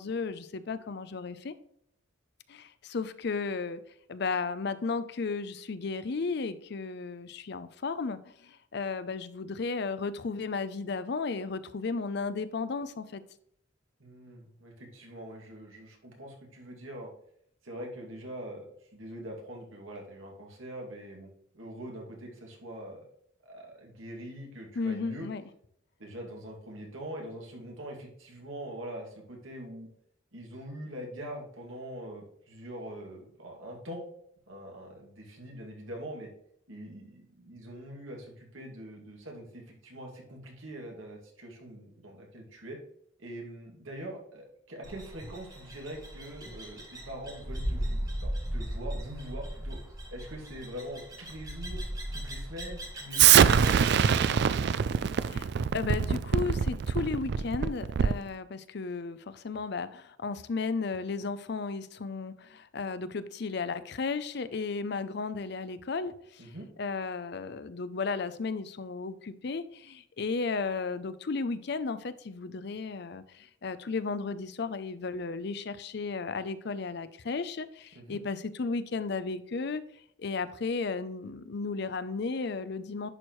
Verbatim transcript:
eux, je sais pas comment j'aurais fait. Sauf que, bah, maintenant que je suis guérie et que je suis en forme, heu, bah, je voudrais, heu, retrouver ma vie d'avant et retrouver mon indépendance, en fait. Mmh, ouais, effectivement, ouais, je je je comprends ce que tu veux dire. C'est vrai que déjà, heu, je suis désolé d'apprendre que voilà, tu as eu un cancer, mais bon, heureux d'un côté que ça soit, heu, ah, guéri, que tu ailles Mmh mh, mieux, ouais. déjà dans un premier temps et dans un second temps, effectivement, voilà, ce côté où ils ont eu la garde pendant, heu, plusieurs, heu, un un temps, un un défini bien évidemment, mais i ils ont eu à s'occuper de de ça, donc c'est effectivement assez compliqué, heu, dans la situation où dans laquelle tu es. Et mmh, d'ailleurs, heu, qu à quelle fréquence tu dirais que, heu, tes parents veulent te vo enfin, te voir, vous voir plutôt? Est-ce que c'est vraiment tous les jours, toutes les semaines, tous les mois? Heu, bah, du coup, c'est tous les week-ends, heu, parce que forcément, bah, en semaine, heu, les enfants, ils sont heu, donc le petit, il est à la crèche et ma grande, elle est à l'école. Mmh mh. Heu, donc voilà, la semaine, ils sont occupés et heu, donc tous les week-ends, en fait, ils voudraient, heu heu, tous les vendredis soirs, ils veulent les chercher, heu, à l'école et à la crèche Mmh et mh. passer tout le week-end avec eux et après, heu, n nous les ramener, heu, le dimanche.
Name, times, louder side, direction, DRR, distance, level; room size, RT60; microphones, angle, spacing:
voice 1, 0.0-1.5 2.5-3.8 4.1-13.2 24.8-25.4 55.3-55.5 55.7-66.5 66.8-79.8 80.2-83.1, left 4 dB, 55° left, 13 dB, 0.5 m, -34 dB
voice 2, 14.0-17.1 17.6-23.0 23.5-25.3 26.0-29.9 30.3-34.0 34.5-36.3 36.7-42.8 43.2-49.8 50.1-51.8 52.1-53.6 53.9-54.8 66.4-66.7 77.9-78.2, right 1 dB, 85° right, 0 dB, 2.2 m, -43 dB
sound 1, 44.8-54.3, equal, 20° right, 1.6 m, -37 dB
Explosion, 53.1-58.3, right 8 dB, 55° right, 0.3 m, -23 dB
10.5 x 4.5 x 3.1 m, 0.70 s
head